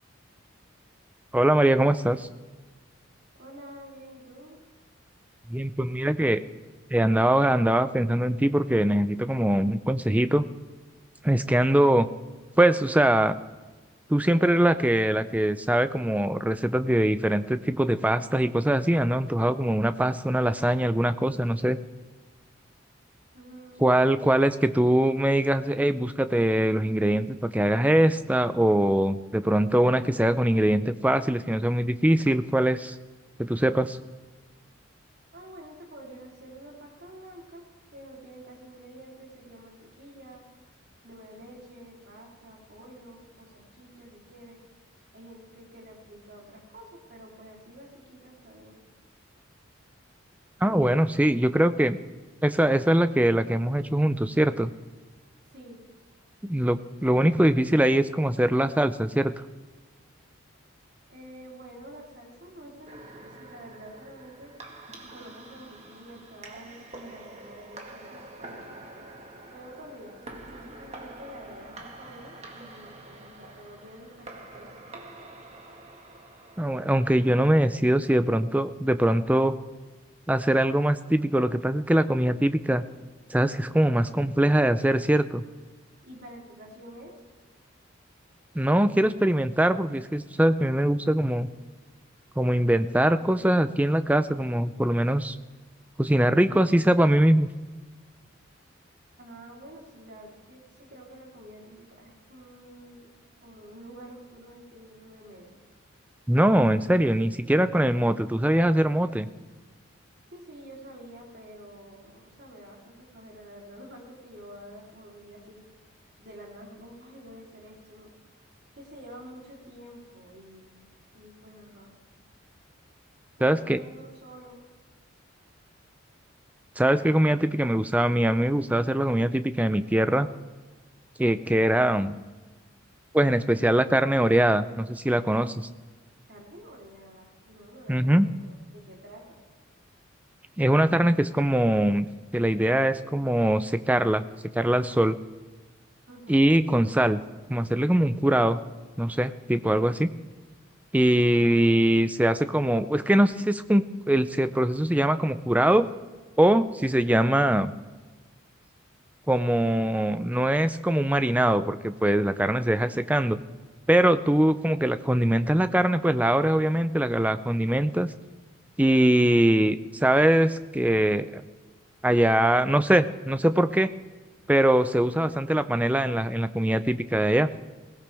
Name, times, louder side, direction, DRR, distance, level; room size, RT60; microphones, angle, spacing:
voice 1, 1.3-2.3 5.5-6.4 6.9-10.5 11.2-12.1 12.6-13.3 14.1-21.8 23.8-33.0 33.4-34.0 50.6-52.0 52.4-54.7 56.5-59.3 76.6-79.6 80.3-82.8 83.3-85.4 88.5-91.5 92.4-95.4 96.0-97.5 106.3-109.3 123.4-123.8 126.8-130.3 131.2-132.2 133.1-135.7 137.9-138.3 140.6-142.1 142.3-144.2 144.5-145.2 146.3-147.2 147.5-148.6 149.0-150.1 150.9-155.9 156.4-157.7 159.3-163.4 163.9-168.1 168.8-171.4 172.0-173.9 174.5-177.5, right 1 dB, 5° right, 11 dB, 0.5 m, -22 dB
voice 2, 3.4-4.6 23.3-24.3 35.3-40.4 41.0-44.6 45.1-48.8 55.5-55.8 61.1-64.6 65.1-68.7 69.5-74.8 86.0-87.2 99.2-103.1 103.4-105.6 110.3-115.6 116.2-118.1 118.7-120.8 121.1-122.0 123.4-124.6 136.3-139.4 146.1-146.6, right 1 dB, 50° right, -2 dB, 3.5 m, -48 dB
sound 1, 62.9-76.8, right 2 dB, 30° right, 1.6 m, -46 dB
21.5 x 17.5 x 3.5 m, 1.3 s
head